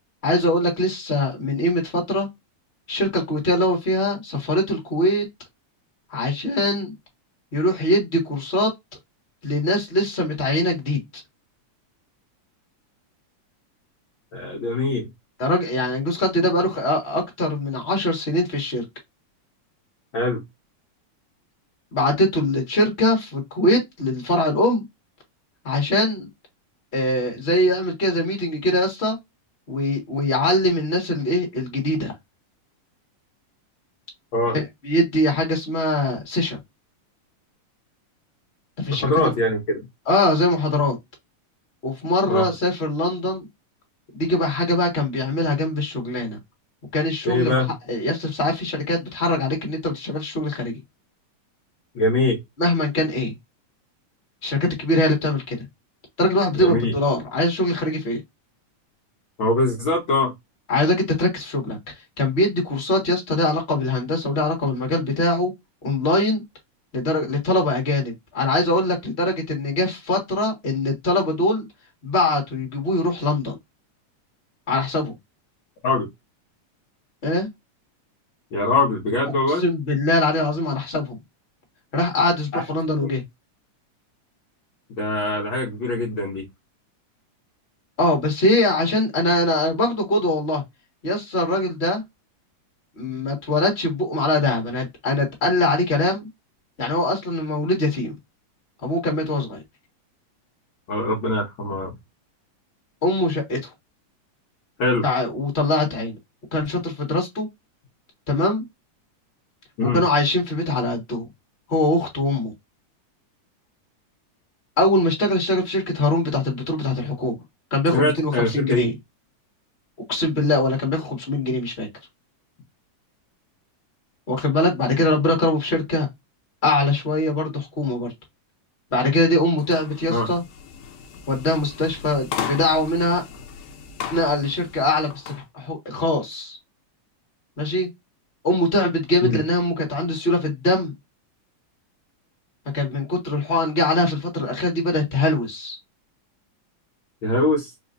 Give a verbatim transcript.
عايز اقول لك لسه من قيمة فترة الشركة الكويتية اللي هو فيها سفرته الكويت عشان يروح يدي كورسات لناس لسه متعينة جديد. آه، جميل. ده راجل يعني جوز خالتي ده بقاله خ- اكتر من عشر سنين في الشركة. حلو. بعتته الشركة في الكويت للفرع الأم عشان آه، زي يعمل كده زي ميتنج كده يا اسطى، وي- ويعلم الناس الايه الجديدة. اه. بيدي حاجة اسمها سيشن في الشركات محاضرات ال- يعني كده. اه زي محاضرات. وفي مرة اه. سافر لندن. دي بقى حاجة بقى كان بيعملها جنب الشغلانة. وكان ايه الشغل بقى؟ مح... يصرف ساعات في شركات بتحرج عليك ان انت ما تشتغلش شغل خارجي جميل. مهما كان ايه. الشركات الكبيرة هي اللي بتعمل كده. الراجل الواحد بتقبض جميل. بالدولار، عايز شغل خارجي في ايه؟ هو بالظبط اه. عايزك انت تركز في شغلك. كان بيدي كورسات يا اسطى ليها علاقة بالهندسة وليها علاقة بالمجال بتاعه اونلاين لدرجة لطلبة أجانب. أنا عايز أقول لك لدرجة إن جه في فترة إن الطلبة دول بعتوا يجيبوه يروح لندن على حسابهم. راجل. إيه؟ يا راجل بجد والله. أقسم بالله العلي العظيم على حسابهم. راح قعد أسبوع في لندن وجه. ده ده حاجة كبيرة جدا دي. أه بس هي عشان أنا أنا باخده قدوة والله. يس الراجل ده ما اتولدش ببقه معلقة دهب. أنا أنا اتقل عليه كلام. يعني هو أصلا مولود يتيم. أبوه كان مات وهو صغير. ربنا يرحمه. أمه شقته. حلو. تع- وطلعت عينه وكان شاطر في دراسته. تمام. وكانوا امم. عايشين في بيت على قدهم. هو واخته وامه. اول ما اشتغل اشتغل في شركه هارون بتاعه البترول بتاعه الحكومه. كان بياخد سمعت عن مئتين وخمسين الشركة دي. جنيه اقسم بالله ولا كان بياخد خمسمائة جنيه مش فاكر. واخد بالك بعد كده ربنا كرمه في شركه اعلى شويه برضه حكومه برضه. بعد كده دي امه تعبت يا اه. اسطى. وداها مستشفى بدعوه منها. اتنقل لشركه اعلى بس ح- خاص. ماشي. امه تعبت جامد مم. لانها امه كانت عنده سيوله في الدم. فكان من كتر الحقن جه عليها في الفتره الاخيره دي بدات تهلوس. يهوس.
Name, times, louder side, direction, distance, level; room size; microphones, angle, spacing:
voice 1, 0.2-2.3 2.9-5.2 6.1-6.9 7.5-8.7 9.4-11.0 15.4-18.8 21.9-24.8 25.6-26.3 26.9-29.2 29.7-32.1 34.5-36.6 38.8-39.3 40.1-40.9 41.8-43.5 44.1-46.4 46.9-47.5 47.9-50.7 52.6-53.3 54.4-55.6 56.2-58.2 60.7-61.8 62.2-65.5 65.8-66.4 66.9-71.6 72.0-73.6 74.7-75.1 77.2-77.5 79.6-81.2 81.9-83.2 88.0-90.6 91.0-92.0 93.0-96.3 96.8-98.1 98.8-99.6 103.0-103.7 105.0-106.2 106.5-107.5 108.3-108.6 109.9-111.3 111.7-112.5 114.8-117.3 117.7-118.9 120.1-121.9 124.3-126.1 126.6-128.1 128.9-130.4 131.3-133.2 134.1-136.6 137.6-137.9 138.4-140.9 142.7-145.8, left 1 dB, 25° left, 1.5 m, -22 dB
voice 2, 14.3-15.1 20.1-20.4 34.3-34.6 39.0-39.8 42.3-42.5 47.2-47.7 51.9-52.4 56.6-56.9 59.4-60.3 75.8-76.1 78.5-79.6 82.5-82.6 83.0-83.2 85.0-86.5 100.9-101.9 104.8-105.0 109.8-110.0 117.9-118.9 130.1-130.3 139.2-139.4 147.2-147.7, left 2 dB, 60° left, 1.3 m, -22 dB
sound 1, 129.6-135.4, left 8 dB, 75° left, 1.5 m, -35 dB
4.9 x 3.1 x 2.5 m
omnidirectional pair, 3.9 m